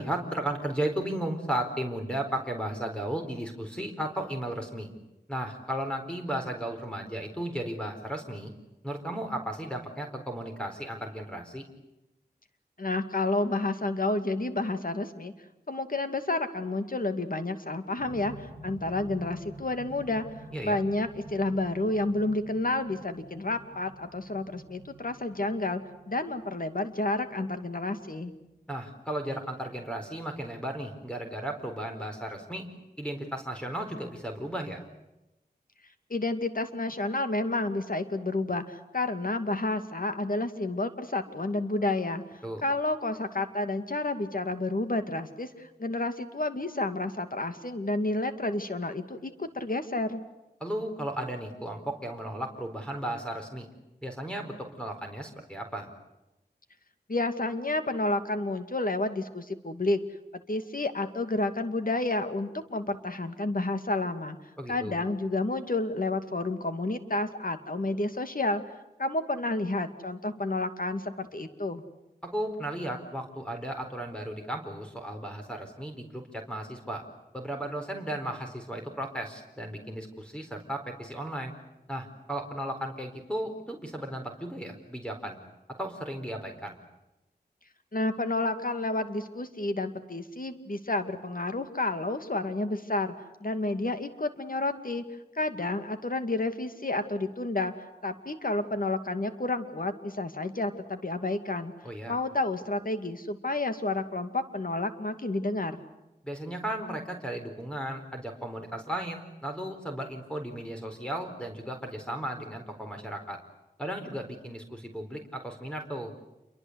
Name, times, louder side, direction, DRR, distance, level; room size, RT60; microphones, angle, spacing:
voice 1, 0.0-4.9 5.3-8.5 8.8-11.7 20.5-20.8 28.7-32.7 33.0-34.8 42.4-42.6 50.6-53.7 54.0-55.9 64.6-65.0 72.2-77.0 77.3-81.5 81.9-85.4 85.8-86.8 101.8-102.1 106.2-113.4 113.8-116.1, right 1 dB, 5° left, 4 dB, 4.4 m, -35 dB
voice 2, 12.8-15.3 15.7-25.8 26.1-28.3 36.1-42.2 42.6-50.2 57.1-60.0 60.5-64.4 64.7-68.6 69.0-71.8 87.9-93.1 93.4-95.0 95.3-97.7 98.0-101.7 102.1-105.8, left 2 dB, 55° left, 8 dB, 2.4 m, -30 dB
sound 1, 18.0-30.1 31.1-31.2, right 1 dB, 90° left, 6.5 m, -49 dB
28.5 x 23.5 x 8.2 m, 0.96 s
wide cardioid pair, 50°, 17 cm